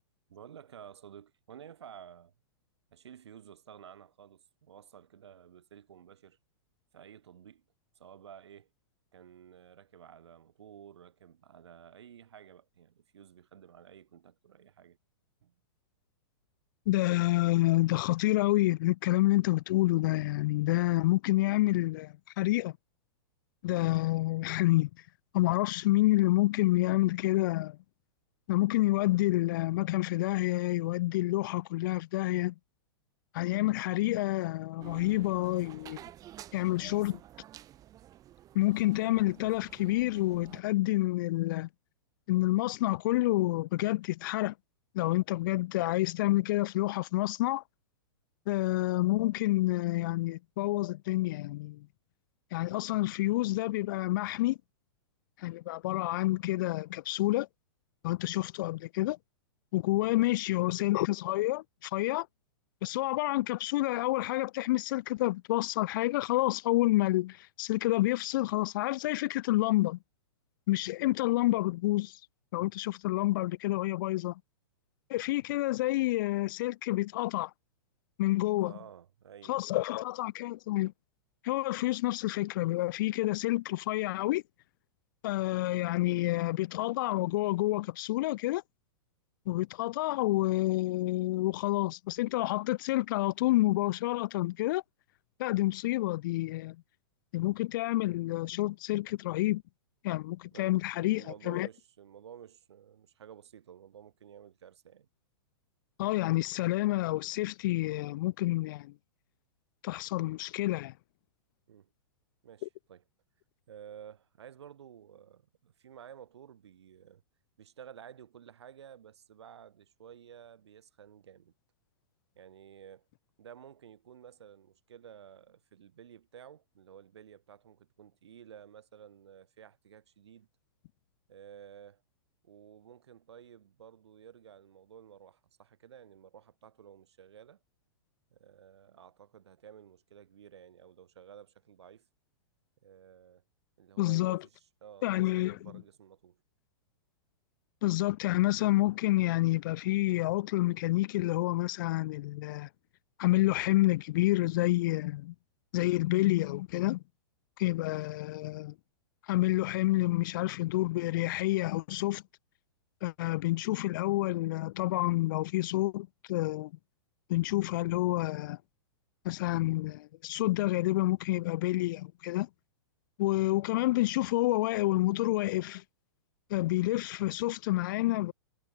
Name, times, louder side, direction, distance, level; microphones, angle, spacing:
voice 1, 0.3-2.3 2.9-6.4 6.9-7.6 7.9-8.7 9.1-15.0 15.4-15.6 60.0-60.3 78.6-79.6 100.5-105.1 111.7-111.9 112.4-113.0 113.7-117.2 117.6-121.5 122.3-123.1 123.4-130.5 131.3-132.0 132.4-137.6 138.3-142.1 142.8-143.4 143.8-146.4, right 9 dB, 80° right, 2.8 m, -52 dB
voice 2, 16.9-22.7 23.6-24.9 25.3-27.8 28.5-32.5 33.3-36.0 36.5-37.2 38.5-41.7 42.3-44.5 44.9-47.6 48.5-51.9 52.5-54.6 55.4-57.5 58.0-59.2 59.7-62.3 62.8-70.0 70.7-72.2 72.5-74.4 75.1-77.5 78.2-78.7 79.5-80.9 81.4-84.4 85.2-88.6 89.5-94.8 95.4-96.8 97.3-99.6 100.0-101.7 106.0-108.9 109.8-110.9 112.6-112.7 144.0-144.4 145.0-145.6 147.8-152.7 153.2-155.3 155.7-157.0 157.6-158.7 159.3-162.2 163.0-166.7 167.3-168.6 169.2-172.5 173.2-175.8 176.5-178.3, left 18 dB, 50° left, 0.4 m, -28 dB
sound 1, 34.8-40.6, right 12 dB, 25° right, 5.0 m, -51 dB
hypercardioid pair, 140°, 14 cm